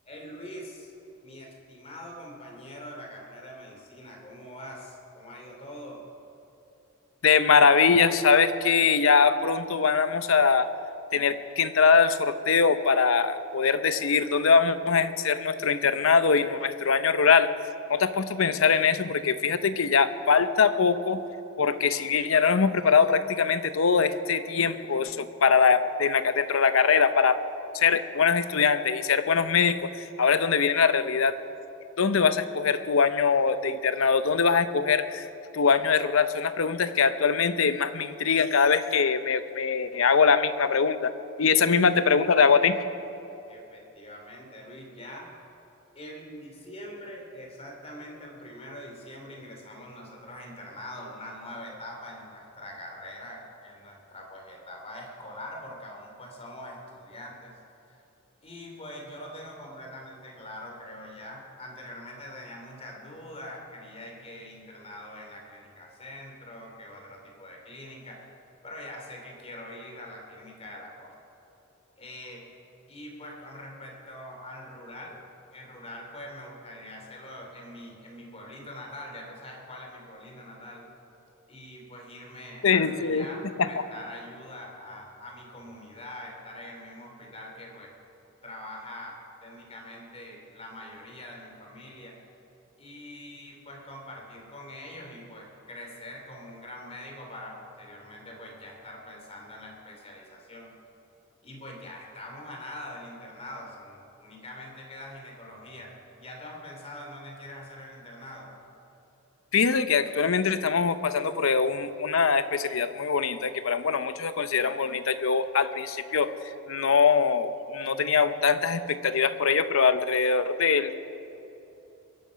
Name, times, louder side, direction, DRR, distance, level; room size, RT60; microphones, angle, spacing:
voice 1, 0.0-0.9 1.2-6.0 43.5-45.3 45.9-57.6 57.9-58.0 58.4-68.4 68.6-71.1 72.0-72.4 72.9-75.2 75.5-80.9 81.5-87.9 88.4-92.2 92.8-100.7 101.4-108.6, left 1 dB, 30° left, 0 dB, 2.7 m, -43 dB
voice 2, 7.2-10.7 11.1-17.6 17.9-21.2 21.6-27.4 27.7-29.9 30.2-31.4 32.0-35.3 35.5-41.1 41.4-42.9 82.6-83.3 83.6-83.7 109.5-116.3 116.7-121.0, left 5 dB, 75° left, 12 dB, 0.7 m, -22 dB
22.5 x 11.5 x 5.1 m, 2.9 s
head